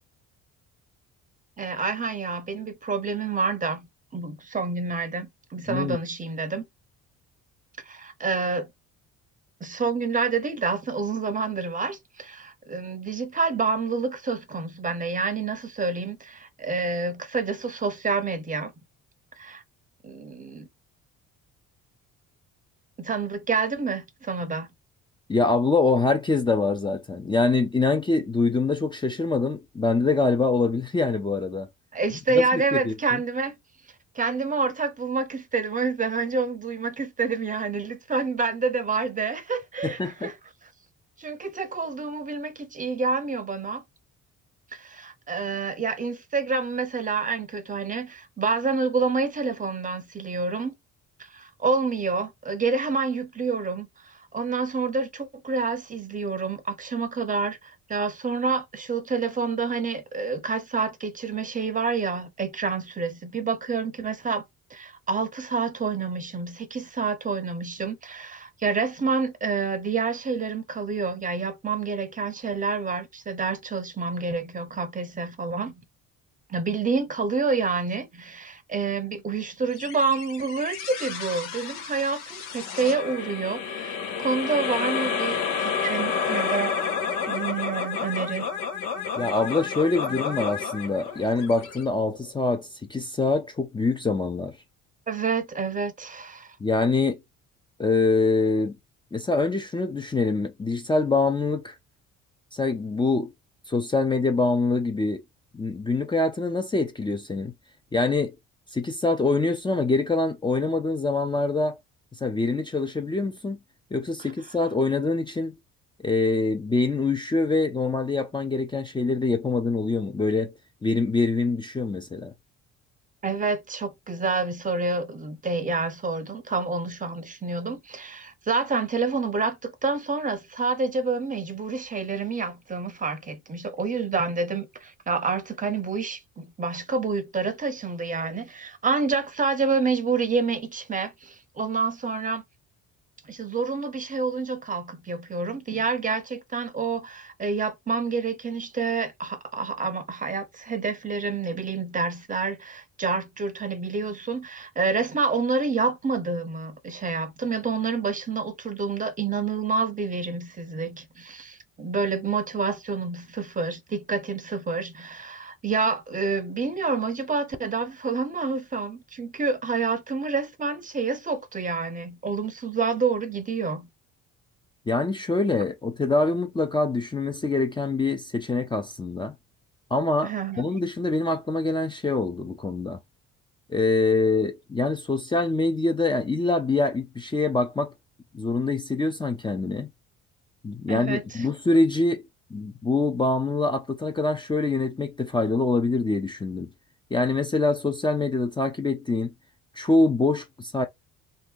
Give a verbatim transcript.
Ee, Ayhan ya benim bir problemim var da bu son günlerde bir sana Ne? danışayım dedim. Ee, Son günlerde değil de aslında uzun zamandır var. Ee, dijital bağımlılık söz konusu bende. Yani nasıl söyleyeyim? Ee, kısacası sosyal medya. Hmm, Tanıdık geldi mi sana da? Ya abla o herkes de var zaten. Yani inan ki duyduğumda çok şaşırmadım. Bende de galiba olabilir yani bu arada. E İşte Nasıl yani evet hissediyorsun? kendime kendime ortak bulmak istedim. O yüzden önce onu duymak istedim yani. Lütfen bende de var de. Çünkü tek olduğumu bilmek hiç iyi gelmiyor bana. Ee, ya Instagram mesela en kötü hani bazen uygulamayı telefonumdan siliyorum. Olmuyor. Ee, Geri hemen yüklüyorum. Ondan sonra da çok reels izliyorum akşama kadar. Ya sonra şu telefonda hani e, kaç saat geçirme şey var ya ekran süresi. Bir bakıyorum ki mesela altı saat oynamışım, sekiz saat oynamışım. Ya resmen e, diğer şeylerim kalıyor. Ya yapmam gereken şeyler var. İşte ders çalışmam gerekiyor, K P S S falan. Ya bildiğin kalıyor yani. E, bir uyuşturucu bağımlılığı gibi bu. Benim hayatım sekteye uğruyor. Bu konuda var mı bir fikrin ya da bilmiyorum öneri? Ya abla şöyle bir durum var aslında. Yani baktığında altı saat, sekiz saat çok büyük zamanlar. Evet, evet. Yani eee, mesela önce şunu düşünelim. Dijital bağımlılık, mesela bu sosyal medya bağımlılığı gibi günlük hayatını nasıl etkiliyor senin? Yani sekiz saat oynuyorsun ama geri kalan oynamadığın zamanlarda mesela verimli çalışabiliyor musun? Yoksa sekiz saat oynadığın için e, beynin uyuşuyor ve normalde yapman gereken şeyleri de yapamadığın oluyor mu? Böyle verim verimin düşüyor mu mesela? Evet, çok güzel bir soruyu de yani sordum. Tam onu şu an düşünüyordum. Zaten telefonu bıraktıktan sonra sadece böyle mecburi şeylerimi yaptığımı fark ettim. İşte o yüzden dedim ya artık hani bu iş başka boyutlara taşındı yani. Ancak sadece böyle mecburi yeme içme. Ondan sonra işte zorunlu bir şey olunca kalkıp yapıyorum. Diğer gerçekten o e, yapmam gereken işte ha- ha- ama hayat hedeflerim ne bileyim dersler, cart curt hani biliyorsun e, resmen onları yapmadığımı şey yaptım ya da onların başında oturduğumda inanılmaz bir verimsizlik. Böyle bir motivasyonum sıfır, dikkatim sıfır. Ya e, bilmiyorum acaba tedavi falan mı alsam? Çünkü hayatımı resmen şeye soktu yani. Olumsuzluğa doğru gidiyor. Yani şöyle, o tedavi mutlaka düşünülmesi gereken bir seçenek aslında. Ama onun dışında benim aklıma gelen şey oldu bu konuda. Ee, yani sosyal medyada yani illa bir yer, bir şeye bakmak zorunda hissediyorsan kendini, yani Evet. bu süreci bu bağımlılığı atlatana kadar şöyle yönetmek de faydalı olabilir diye düşündüm. Yani mesela sosyal medyada takip ettiğin çoğu boş sayfa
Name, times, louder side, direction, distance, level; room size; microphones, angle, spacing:
voice 1, 1.6-6.6 7.9-8.7 9.6-18.7 19.4-19.6 20.0-20.7 23.0-24.7 31.9-33.6 34.2-40.3 41.2-43.8 44.7-50.7 51.2-64.4 64.7-75.7 76.5-86.7 87.3-88.5 95.1-96.6 114.2-114.3 123.2-142.4 143.3-173.9 180.2-180.7 190.9-191.5, right 4 dB, 25° right, 0.7 m, -28 dB
voice 2, 25.3-31.7 32.3-33.2 39.8-40.3 89.2-94.6 96.6-97.2 97.8-98.8 99.1-101.7 102.5-103.3 103.7-105.2 105.5-107.5 107.9-108.3 108.7-111.8 112.2-113.6 113.9-115.5 116.0-120.5 120.8-122.3 174.9-179.3 179.9-180.3 180.6-183.0 183.7-187.9 188.3-189.9 190.6-192.2 192.5-196.7 197.1-199.3 199.8-200.9, left 3 dB, 15° left, 0.5 m, -24 dB
sound 1, 79.8-92.4, left 6 dB, 90° left, 0.9 m, -30 dB
2.7 x 2.5 x 3.6 m
cardioid pair, 90°, 31 cm